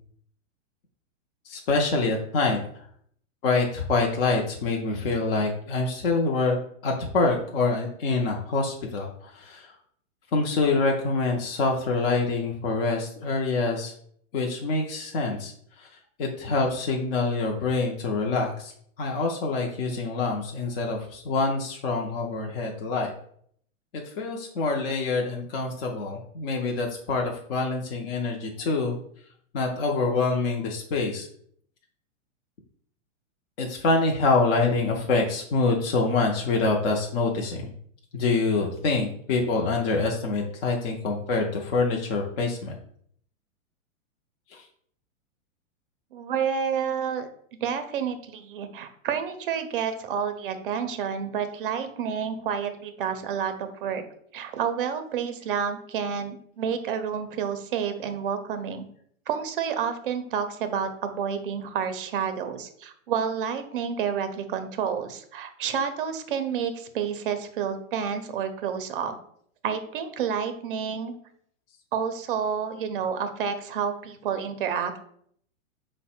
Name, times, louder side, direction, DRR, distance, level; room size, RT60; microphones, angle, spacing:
voice 1, 1.4-2.8 3.4-6.6 6.8-9.7 10.3-13.9 14.3-15.9 16.2-18.7 19.0-23.1 23.9-29.0 29.5-31.3 33.6-37.7 38.1-42.8 44.5-44.6, left 3 dB, 45° left, 0 dB, 0.5 m, -26 dB
voice 2, 46.1-47.3 47.6-54.0 54.3-58.8 59.3-69.1 69.6-71.1 71.9-75.0, right 7 dB, 45° right, 9 dB, 0.4 m, -29 dB
4.6 x 2.1 x 4.2 m, 0.64 s
supercardioid pair, 170°, 40 cm